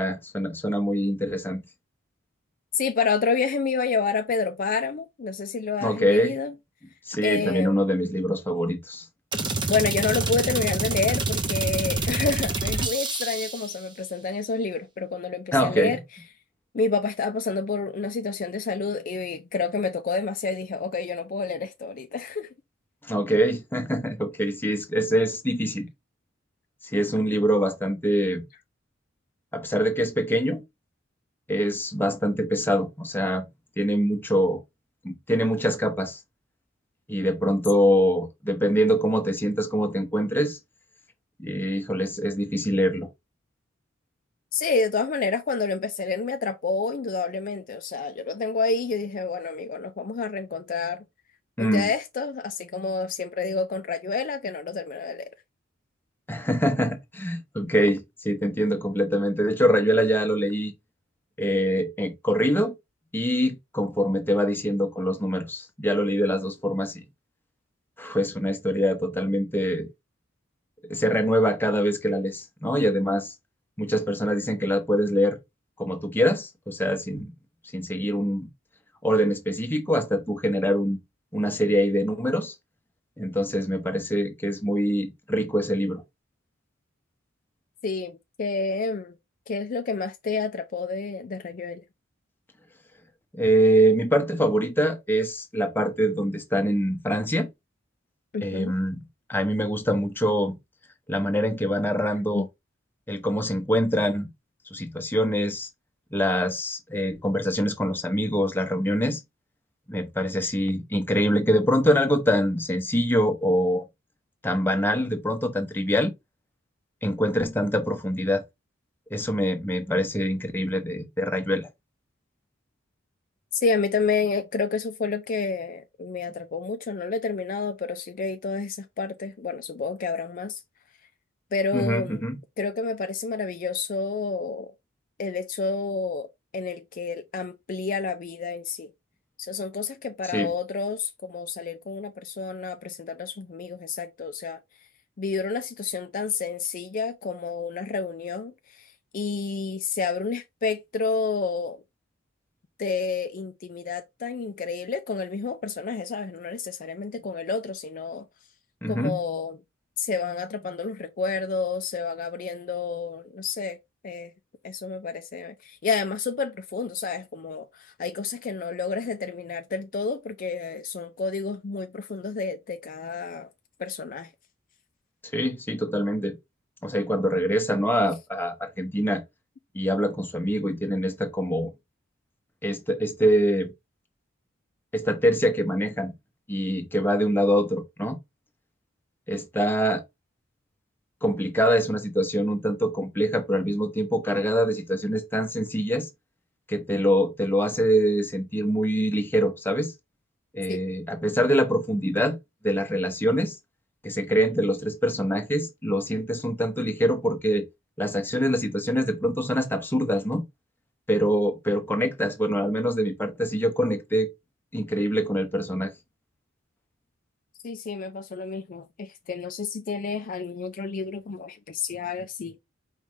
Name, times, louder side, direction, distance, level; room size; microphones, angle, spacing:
voice 1, 0.0-1.6 5.8-6.3 7.1-9.1 15.5-16.0 23.0-25.9 26.9-28.4 29.5-30.6 31.5-33.5 33.8-34.6 35.0-36.2 37.1-40.6 41.4-43.1 51.6-51.9 56.3-60.7 61.4-62.7 63.1-67.1 68.0-69.9 70.8-73.3 73.8-75.4 75.8-77.3 77.7-78.5 79.0-81.0 81.3-82.6 83.2-86.0 93.3-97.5 98.4-99.0 99.3-100.6 101.1-102.5 103.1-104.3 104.7-105.7 106.1-109.2 109.9-113.8 114.4-116.1 117.0-118.4 119.1-121.7 131.7-132.4 140.2-140.5 158.8-159.2 175.3-176.4 176.8-179.2 179.7-181.7 182.6-183.7 184.9-186.1 186.5-188.2 189.3-190.0 191.2-196.1 196.7-199.9 200.5-202.4 202.6-203.6 204.0-207.7 208.0-210.5 211.1-214.3 214.7-215.9, equal, 10° left, 0.8 m, -24 dB
voice 2, 2.7-6.5 7.2-7.8 9.6-16.0 16.7-22.5 44.5-51.0 51.6-55.3 87.8-89.1 89.5-91.8 98.3-98.7 102.3-102.5 123.5-130.6 131.5-132.2 132.6-134.7 135.2-136.3 136.5-138.9 139.4-144.6 145.2-151.8 152.8-158.3 158.9-159.6 160.0-163.8 164.0-164.3 164.6-173.5 173.8-174.3 200.7-200.8 217.6-222.6, left 4 dB, 45° left, 0.4 m, -29 dB
sound 1, 9.3-13.8, right 3 dB, 25° right, 0.6 m, -27 dB
5.0 x 3.1 x 3.3 m
head